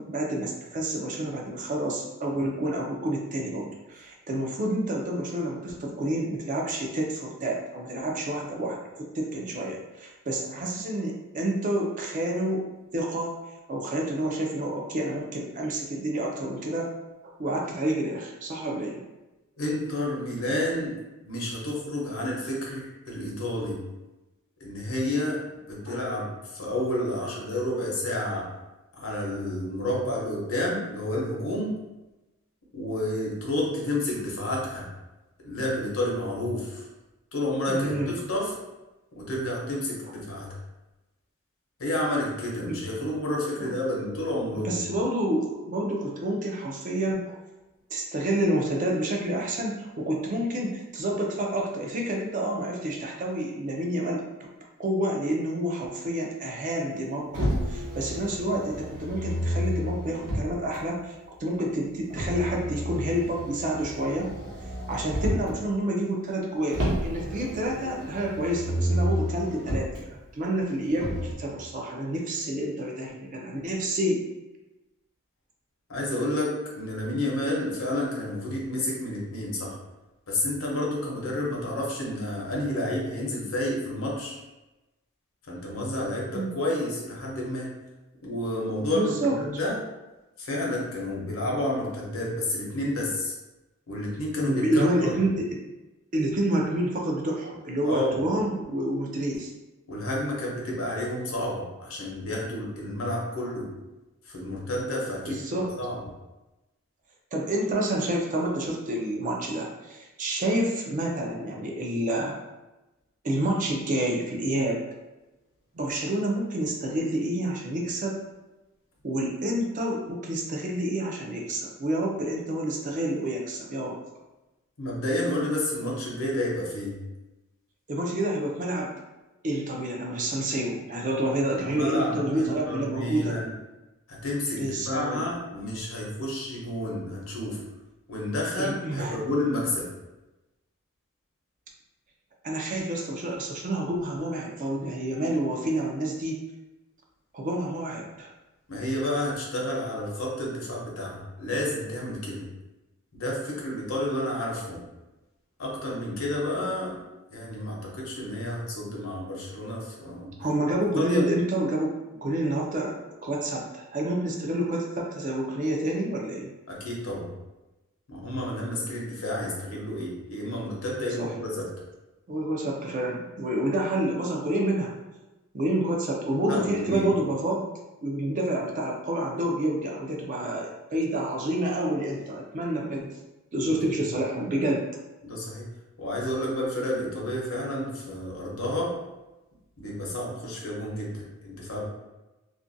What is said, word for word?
بعد ما استفز برشلونه بعد ما خلص اول جون او الجون الثاني برضه. انت المفروض انت قدام برشلونه لما تخطف جونين ما تلعبش تيت فور تات او ما تلعبش واحده بواحده، المفروض تتكن شويه. بس حاسس ان انتر خانوا ثقه او خليته ان هو شايف ان هو اوكي انا ممكن امسك الدنيا اكتر من كده وقعدت عليه للاخر، صح ولا ايه؟ انتر ميلان مش هتخرج عن الفكر الايطالي، ان هي بتلعب في اول عشر دقايق ربع ساعه على المربع اللي قدام اللي هو الهجوم، وترد تمسك دفاعاتها. اللعب الايطالي معروف طول عمرها كانت تخطف وترجع تمسك دفاعاتها. هي عملت كده، مش هيخرجوا بره الفكر ده ابدا طول عمرهم. بس برضه برضه كنت ممكن حرفيا تستغل المرتدات بشكل احسن، وكنت ممكن تظبط دفاعك اكتر. الفكره ان انت اه ما عرفتش تحتوي لامين يامال بقوه لان هو حرفيا اهان دي ماركو، بس في نفس الوقت انت كنت ممكن تخلي دي ماركو ياخد كلمات احلى، كنت ممكن ت- تخلي حد يكون هيلبر يساعده شويه عشان تمنع برشلونه ان هم يجيبوا الثلاث جوال. انك تجيب ثلاثه ده حاجه كويسه، بس انا برضه كانت الثلاثه اتمنى في الايام مش يكسبوا الصراحه. انا نفسي الانتر يتاهل يا جدع، نفسي. عايز اقول لك ان لامين يامال فعلا كان المفروض يتمسك من اتنين صح، بس انت برضو كمدرب ما تعرفش ان انهي لعيب هينزل فايق في الماتش، فانت موزع لعيبتك كويس لحد ما. وموضوع المرتدات بالظبط. ده فعلا كانوا بيلعبوا على المرتدات بس الاتنين بس، والاتنين كانوا اللي هو بيتكاملوا. الاثنين الاثنين مهاجمين فقط بتوعهم اللي هو اه تورام ومارتينيز. والهجمه كانت بتبقى عليهم صعبه عشان بياخدوا الملعب كله في المرتده، فاكيد بتبقى بالظبط. صعبه. طب انت مثلا شايف، طب انت شفت الماتش ده، شايف مثلا يعني ال- الماتش الجاي في الاياب برشلونة ممكن يستغل ايه عشان يكسب، والانتر ممكن يستغل ايه عشان يكسب، ويا رب الانتر هو اللي يستغل ويكسب يا رب. مبدئيا قول لي بس الماتش الجاي ده هيبقى فين؟ الماتش كده هيبقى في ملعب انتر ميلان او السان سيرو، يعني لو تبقى فيها جماهير الانتر ملعب وفي طريقه انتر كلها موجوده. ميلان هتمسك بالظبط. دفاعها مش هيخش جون، هتشوف وان دخل هيبقى جول المكسب. انا خايف يا اسطى برشلونه، اصل برشلونه هجومها مرعب برضه، يعني يامال ورافينيا والناس دي هجومها مرعب. ما هي بقى هتشتغل على خط الدفاع بتاعها، لازم تعمل كده. ده الفكر الايطالي اللي انا عارفه. اكتر من كده بقى يعني ما اعتقدش ان هي هتصد مع برشلونة في هم جابوا جولين ايطاليا. الانتر، جابوا جولين النهارده كرات ثابته، هل ممكن يستغلوا كرات الثابته زي ركنيه تاني ولا ايه؟ اكيد طبعا، ما هما ما دام ماسكين الدفاع هيستغلوا ايه؟ يا اما مرتده يا اما صح، كره ثابته. هو كرات ثابته فعلا، و- وده حل مثلا جولين منها، جولين من كرات ثابته. وبرضه لا في احتمال برضه ودي بافارد المدافع بتاع القوي عندهم يرجع، ودي تبقى فايده عظيمه قوي للانتر. اتمنى بجد الظروف تمشي لصالحهم بجد. ده صحيح. وعايز اقول لك بقى الفرق الايطاليه فعلا في ارضها بيبقى صعب تخش فيها جون جدا. الدفاع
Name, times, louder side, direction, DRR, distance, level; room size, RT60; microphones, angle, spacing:
voice 1, 0.0-12.6 12.9-13.3 13.7-16.9 17.2-19.0 25.9-26.0 37.7-38.1 43.6-43.7 44.6-47.4 47.9-54.2 54.8-64.3 64.9-70.0 70.3-74.2 86.3-86.5 88.9-89.4 94.4-95.5 96.1-99.5 105.3-105.7 107.3-112.4 113.2-114.8 115.7-118.2 119.0-124.0 127.9-128.9 129.4-133.4 134.6-135.2 138.6-139.2 142.4-146.4 147.3-148.3 160.4-166.5 171.2-171.3 172.3-174.9 175.5-177.7 178.0-183.1 183.5-184.8, right 1 dB, 40° right, 0 dB, 0.4 m, -28 dB
voice 2, 19.6-21.0 21.2-23.8 24.6-25.4 25.7-28.5 28.9-31.7 32.7-34.9 35.4-36.8 37.3-38.5 39.1-40.6 41.8-44.8 75.9-79.8 80.3-84.4 85.5-87.7 88.2-89.8 90.4-93.4 93.9-95.3 97.8-98.3 99.9-103.7 104.2-105.5 105.8-106.1 124.8-127.0 131.7-133.5 134.1-137.6 138.1-139.9 148.7-152.4 153.1-154.8 155.6-157.0 157.3-160.3 161.0-161.3 166.7-167.3 168.1-171.7 176.5-177.1 183.6-183.8 185.2-185.7 186.0-188.9 189.8-191.9, left 1 dB, 75° left, -3 dB, 0.7 m, -30 dB
Motor vehicle (road), 57.3-60.8 62.1-65.6 66.7-70.0 70.9-71.3, equal, 90° right, 0.9 m, -30 dB
2.4 x 2.2 x 2.6 m, 1.0 s
head